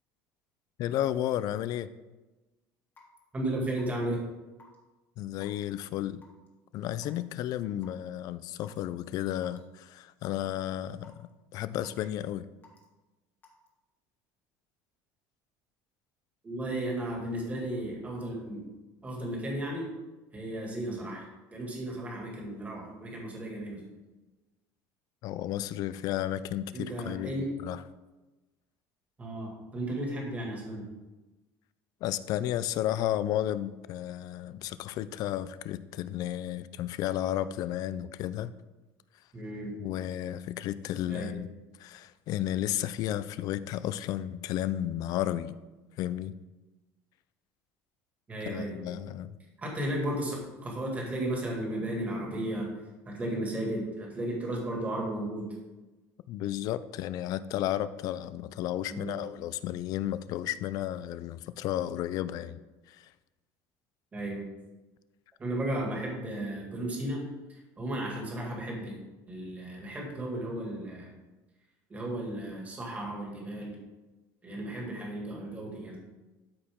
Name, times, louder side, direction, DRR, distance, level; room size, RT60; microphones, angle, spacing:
voice 1, 0.8-1.9 5.2-6.2 6.7-12.5 25.2-27.3 27.6-27.8 32.0-38.5 39.8-41.5 41.8-45.6 46.0-46.4 48.4-49.4 56.3-62.6 62.9-63.1, left 12 dB, 50° left, 15 dB, 0.4 m, -33 dB
Raindrop / Water tap faucet / Drip, 2.9-3.2 3.8-4.1 4.6-4.8 5.4-5.6 6.2-6.5 7.0-7.2 7.8-7.9 8.6-8.8 9.4-9.6 10.2-10.4 11.0-11.3 11.8-12.1 12.6-12.8 13.4-13.7, left 4 dB, 25° left, 1.6 m, -56 dB
voice 2, 3.3-4.2 16.4-18.6 19.0-19.9 20.3-21.2 21.5-23.8 26.7-27.5 29.2-30.8 39.3-39.7 41.1-41.3 48.3-49.0 49.6-52.7 53.1-55.5 58.9-59.2 64.1-64.4 65.4-67.2 67.8-68.9 69.3-71.1 71.9-73.8 74.4-76.0, right 1 dB, 20° right, -2 dB, 2.2 m, -34 dB
12.5 x 4.8 x 3.7 m, 1.1 s
cardioid pair, 160°, 8 cm